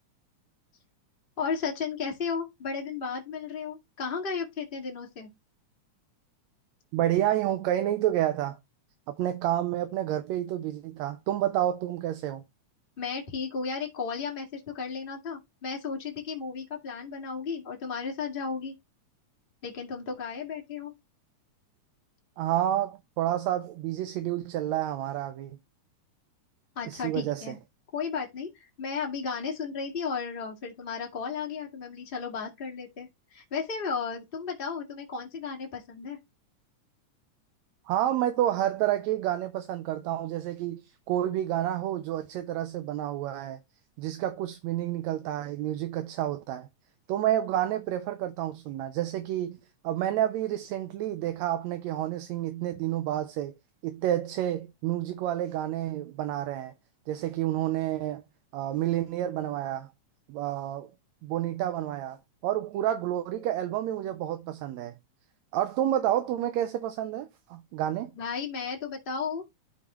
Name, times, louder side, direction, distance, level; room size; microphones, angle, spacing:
voice 1, 1.4-5.3 13.0-18.7 19.6-20.9 26.8-27.6 27.9-36.2 68.2-69.4, left 5 dB, 20° left, 1.9 m, -34 dB
voice 2, 6.9-8.6 9.1-12.4 22.4-25.6 26.9-27.6 37.9-40.8 41.1-43.6 44.0-46.7 47.1-49.6 49.8-53.5 53.8-56.7 57.1-58.2 58.5-59.9 60.3-60.9 61.2-62.2 62.4-64.9 65.5-68.1, right 12 dB, 75° right, 2.0 m, -29 dB
12.5 x 4.6 x 3.1 m
omnidirectional pair, 3.4 m